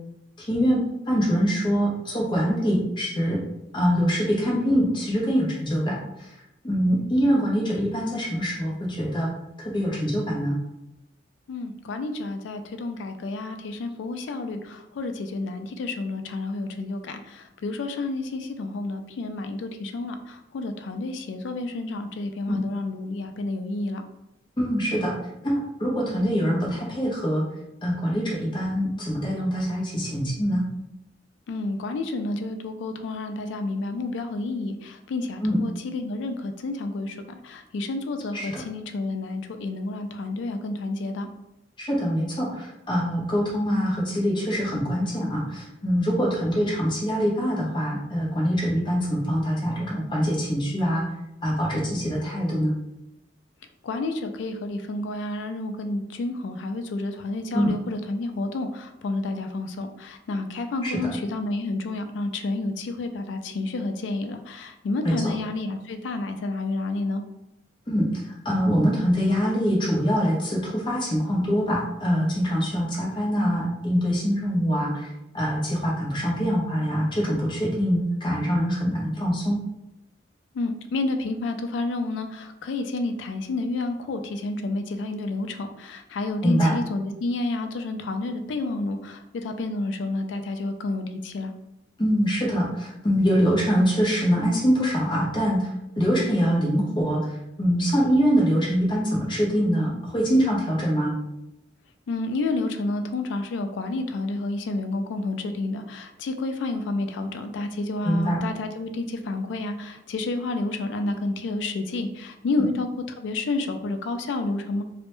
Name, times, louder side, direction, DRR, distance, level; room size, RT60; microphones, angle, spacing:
voice 1, 0.4-3.4 3.7-6.0 6.6-9.3 9.6-10.6 22.5-22.6 24.6-25.2 25.4-27.5 27.8-30.6 35.4-35.6 38.3-38.6 41.8-51.1 51.4-52.7 57.5-57.7 60.8-61.1 65.0-65.3 67.9-68.1 68.4-75.1 75.3-79.6 86.4-86.8 92.0-95.7 96.0-97.3 97.6-101.1 108.0-108.4, equal, 25° left, -3 dB, 0.6 m, -24 dB
voice 2, 11.5-24.1 31.5-41.3 53.8-67.2 80.5-91.5 102.1-112.9 113.2-114.8, left 2 dB, 80° left, 7 dB, 0.3 m, -30 dB
2.2 x 2.0 x 2.9 m, 0.88 s
head